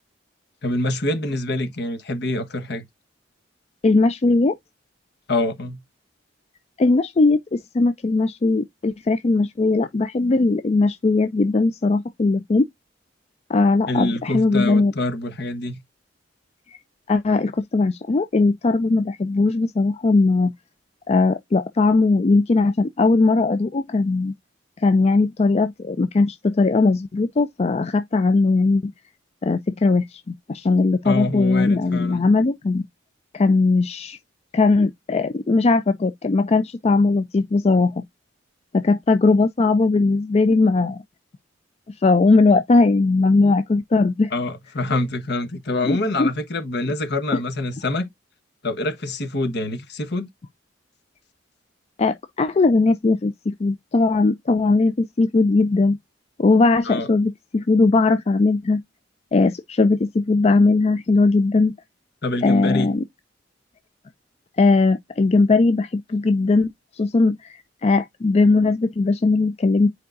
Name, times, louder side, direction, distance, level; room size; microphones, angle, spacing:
voice 1, 0.6-2.8 5.3-5.8 13.9-15.8 31.0-32.3 44.3-48.1 48.6-50.3 56.8-57.1 62.2-62.9, left 2 dB, 65° left, 1.3 m, -25 dB
voice 2, 3.8-4.6 6.8-12.7 13.5-14.9 17.1-20.5 21.1-24.3 24.8-28.8 29.4-32.8 33.3-34.2 34.5-38.0 38.7-41.0 42.0-44.3 45.8-46.3 52.0-56.0 56.4-58.8 59.3-61.7 62.4-63.0 64.6-69.9, left 3 dB, 35° left, 0.4 m, -19 dB
9.5 x 4.7 x 2.5 m
head